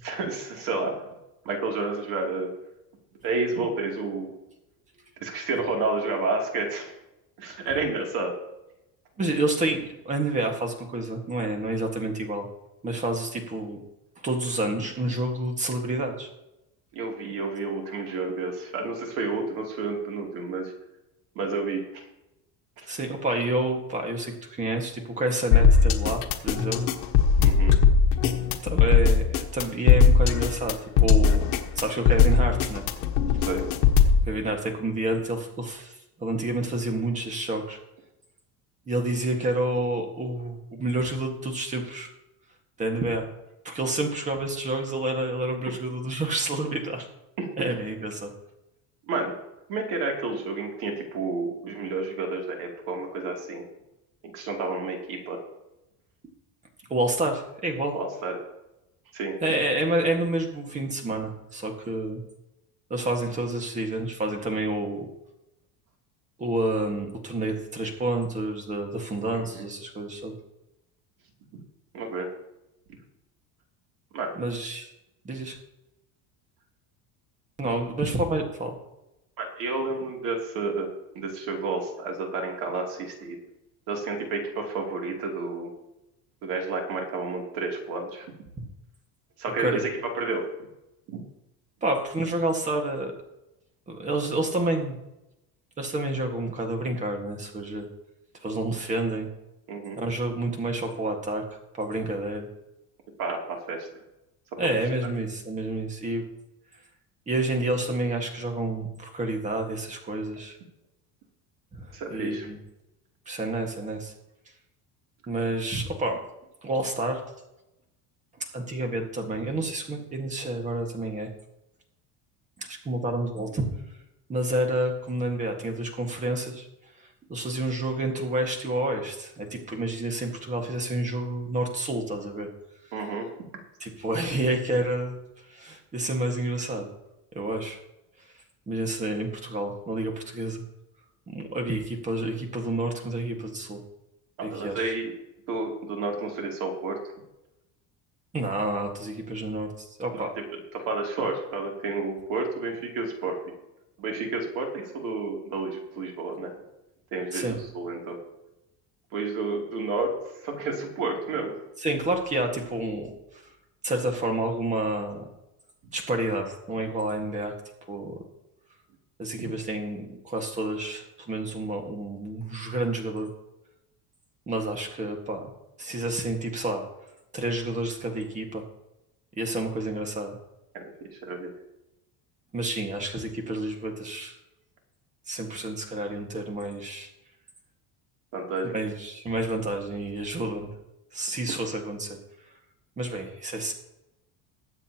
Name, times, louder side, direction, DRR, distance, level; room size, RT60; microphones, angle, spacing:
voice 1, 0.0-1.0 1.4-2.5 3.2-4.4 5.2-6.9 7.4-8.3 16.9-20.7 21.3-22.1 22.8-22.9 27.4-27.7 33.4-33.6 47.4-47.5 49.1-49.4 49.7-53.7 54.2-55.4 57.9-58.4 59.1-59.4 69.3-69.7 71.9-72.3 74.1-74.3 79.4-83.4 83.9-85.7 86.4-88.3 89.4-90.5 99.7-100.0 103.2-103.9 104.6-104.8 111.9-112.5 132.9-133.3 144.4-145.1 145.5-147.1 150.1-150.4 150.7-153.5 154.0-156.5 157.1-158.2 159.1-160.1 160.4-161.5 169.4-169.5 180.7-181.5 188.3-188.7, right 3 dB, 55° right, 1 dB, 2.9 m, -30 dB
voice 2, 9.2-12.5 12.8-13.8 14.2-16.3 22.9-26.9 28.6-32.9 34.3-37.8 38.9-42.1 42.8-43.3 43.6-47.1 47.6-48.3 56.9-57.9 59.4-62.2 62.9-65.1 66.4-70.4 74.3-74.9 75.3-75.6 77.6-78.8 88.6-88.7 89.6-89.8 91.8-93.1 93.9-95.0 95.8-97.9 98.4-99.3 99.9-101.4 101.7-102.5 104.6-106.2 107.3-110.6 111.8-112.6 113.3-114.1 115.3-116.2 116.6-117.2 118.5-121.3 122.6-123.7 124.3-126.7 127.0-132.5 133.8-135.2 135.5-136.9 137.3-137.8 138.7-140.6 141.3-143.8 144.4-144.9 148.3-150.3 157.3-157.6 161.8-163.4 163.8-165.3 165.9-167.5 167.9-168.1 169.2-173.3 174.5-175.4 175.8-176.8 177.3-178.6 179.4-180.4 182.5-184.4 185.3-187.1 188.7-190.7 191.1-192.2 193.0-193.7, right 1 dB, 20° right, 4 dB, 1.7 m, -29 dB
sound 1, 25.5-34.2, left 6 dB, 75° left, 1.4 m, -19 dB
21.5 x 8.1 x 2.9 m, 0.90 s
cardioid pair, 170°, 40 cm